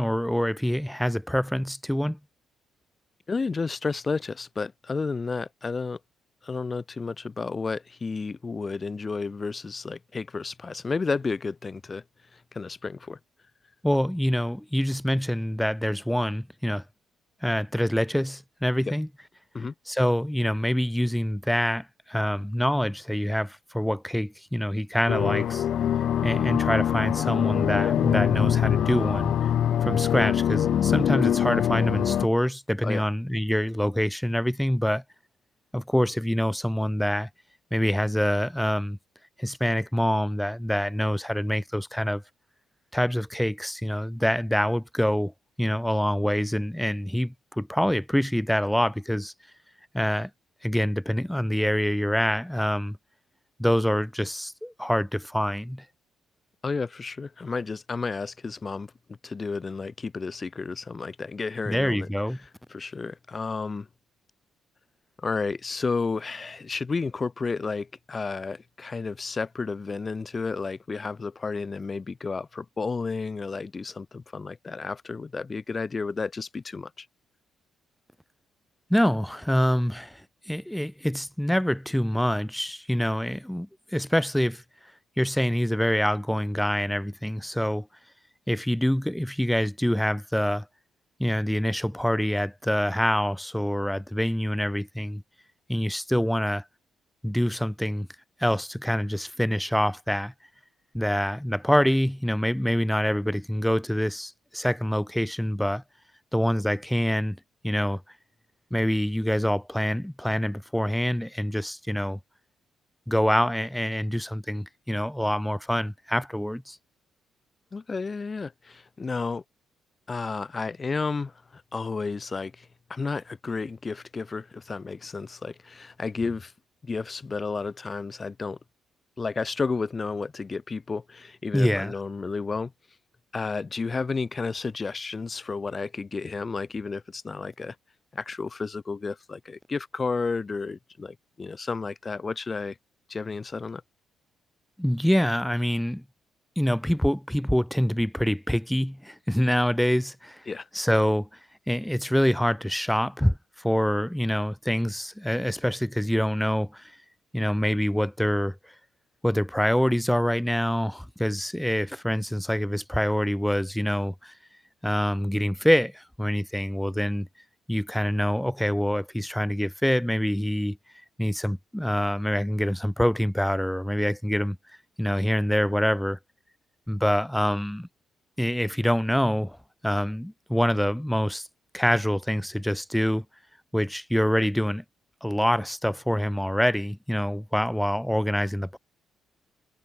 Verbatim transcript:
or or if he has a preference to one. He really enjoys tres leches, but other than that, I don't I don't know too much about what he would enjoy versus like cake versus pie. So maybe that'd be a good thing to kind of spring for. Well, you know, you just mentioned that there's one, you know, uh, tres leches and Yeah. everything. Hmm. So, you know, maybe using that um, knowledge that you have for what cake, you know, he kind of likes, and, and try to find someone that that knows how to do one from scratch. Because sometimes it's hard to find them in stores, Oh depending yeah. on your location and everything. But of course, if you know someone that maybe has a um, Hispanic mom that that knows how to make those kind of types of cakes, you know, that that would go, you know, a long ways, and and he would probably appreciate that a lot because, uh, again, depending on the area you're at, um, those are just hard to find. Oh yeah, for sure. I might just I might ask his mom to do it and like keep it a secret or something like that and get her in There on you it go. for sure. Um all right. So should we incorporate like uh kind of separate event into it? Like we have the party and then maybe go out for bowling or like do something fun like that after? Would that be a good idea or would that just be too much? No, um, it, it, it's never too much, you know, it, especially if you're saying he's a very outgoing guy and everything. So if you do, g- if you guys do have the, you know, the initial party at the house or at the venue and everything, and you still want to do something else to kind of just finish off that that the party, you know, maybe maybe not everybody can go to this second location, but the ones that can, you know, maybe you guys all plan plan it beforehand and just, you know, go out and, and, and do something, you know, a lot more fun afterwards. Okay, yeah, yeah, yeah. Now, uh I am always like I'm not a great gift giver, if that makes sense. Like I give gifts, but a lot of times I don't like I struggle with knowing what to get people, even if I Yeah. know them really well. Uh, do you have any kind of suggestions for what I could get him? Like, even if it's not like a actual physical gift, like a gift card or like, you know, something like that. What should I, do you have any insight on that? Yeah, I mean, you know, people people tend to be pretty picky nowadays. Yeah. So i- it's really hard to shop for, you know, things, e- especially because you don't know, you know, maybe what their what their priorities are right now. Because if, for instance, like if his priority was, you know, um, getting fit or anything, well, then you kind of know, okay, well, if he's trying to get fit, maybe he needs some, uh, maybe I can get him some protein powder, or maybe I can get him, you know, here and there, whatever. But um, i- if you don't know, um, one of the most casual things to just do, which you're already doing a lot of stuff for him already, you know, while while organizing the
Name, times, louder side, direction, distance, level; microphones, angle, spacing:
voice 1, 0.0-2.2 13.8-16.8 17.4-19.1 19.9-25.7 26.2-29.5 29.8-35.0 35.7-37.3 37.7-39.0 39.4-42.2 42.9-45.3 45.6-49.3 49.9-50.3 50.6-53.0 53.6-55.9 61.7-62.4 78.9-84.6 85.2-87.9 88.5-90.7 91.2-95.2 95.7-96.7 97.2-98.1 98.4-100.3 100.9-105.8 106.3-107.4 107.6-108.0 108.7-112.2 113.1-116.8 131.5-131.9 144.8-146.0 146.6-150.5 150.7-151.3 151.7-157.0 157.3-158.7 159.2-164.3 164.8-167.3 167.7-170.8 171.2-176.2 176.9-177.9 178.4-179.6 179.8-181.5 181.7-183.2 183.7-184.8 185.2-188.8, equal, 5° left, 2.5 m, -25 dB
voice 2, 3.3-6.0 6.4-12.0 12.3-13.2 18.9-19.0 19.5-19.7 32.8-33.0 56.6-58.9 59.2-62.1 62.7-63.9 65.2-77.1 117.7-119.4 120.1-126.5 126.8-128.6 129.2-132.7 133.3-137.7 138.1-142.8 143.1-143.8 150.5-150.7, left 4 dB, 30° left, 2.7 m, -32 dB
sound 1, 25.1-32.3, left 10 dB, 65° left, 1.5 m, -24 dB
cardioid pair, 90°, 0 cm